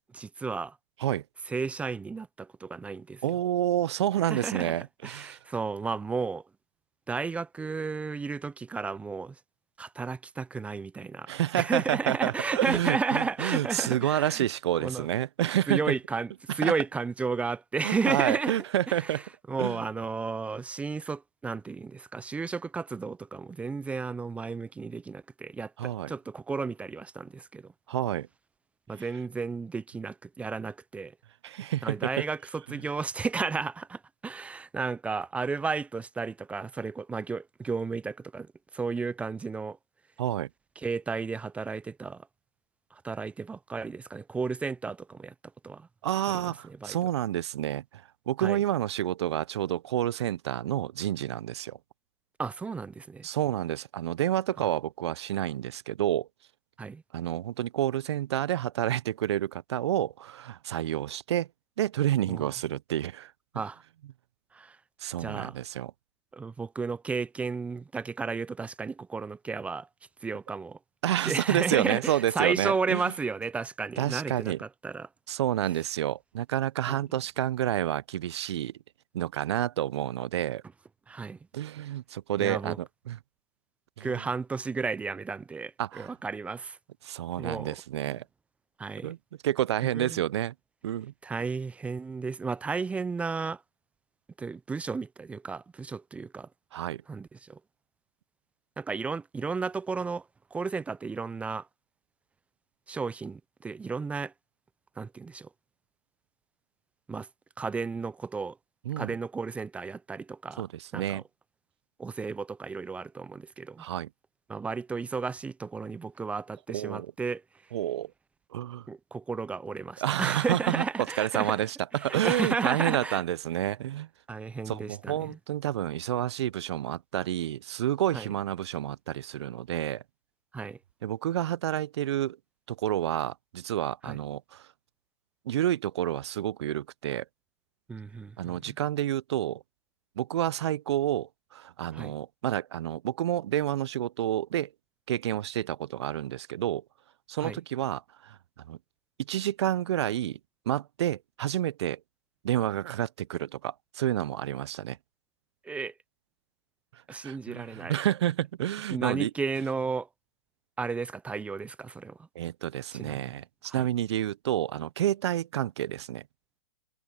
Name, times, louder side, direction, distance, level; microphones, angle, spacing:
voice 1, 0.1-0.7 1.5-3.2 4.3-4.7 5.0-6.4 7.1-9.3 9.8-14.4 14.8-15.1 15.7-18.6 18.9-19.2 19.5-27.7 28.9-31.1 31.8-38.5 38.7-39.8 40.8-42.3 43.0-45.3 45.6-45.9 46.3-47.0 48.4-48.6 52.4-53.3 56.8-57.0 62.3-62.4 63.5-63.8 64.5-64.8 65.2-65.6 66.3-69.9 70.2-70.8 71.3-74.5 74.8-75.1 76.9-77.0 81.1-81.4 82.4-82.8 84.0-86.8 87.4-87.8 88.8-89.1 90.0-90.2 91.2-93.6 94.4-96.5 97.1-97.6 98.8-100.2 100.5-101.7 102.9-104.3 105.0-105.5 107.1-107.3 107.6-108.6 109.0-110.7 110.9-111.2 112.0-113.8 114.5-117.4 118.9-121.5 122.1-123.2 124.3-125.4 128.1-128.3 130.5-130.8 134.0-134.2 137.9-138.7 141.9-142.2 147.4-147.6 155.7-155.9 157.1-158.0 158.9-160.1 160.8-162.2 162.9-163.2 163.6-163.8, right 4 dB, 10° right, 0.5 m, -33 dB
voice 2, 3.2-5.4 11.3-15.9 16.5-16.7 17.8-19.2 19.6-19.8 25.8-26.1 27.9-28.3 29.0-29.1 31.4-32.2 32.7-32.8 40.2-40.5 46.0-51.8 53.2-56.3 57.1-61.5 61.8-63.3 65.0-65.9 71.0-73.1 74.0-74.6 75.3-78.7 79.1-80.6 81.5-83.2 84.0-84.2 85.8-86.1 87.0-88.2 89.0-89.2 89.4-90.5 90.8-91.1 96.7-97.0 108.9-109.1 110.6-111.2 113.8-114.1 116.7-117.1 117.7-118.1 118.5-118.9 120.0-124.1 124.7-130.0 131.0-132.4 132.7-134.7 135.5-137.2 138.4-139.6 140.2-144.7 145.1-146.8 147.3-148.4 148.7-148.8 149.3-150.4 150.7-152.0 152.4-155.0 157.2-159.3 162.3-166.2, right 12 dB, 60° right, 0.7 m, -29 dB
hypercardioid pair, 125°, 16 cm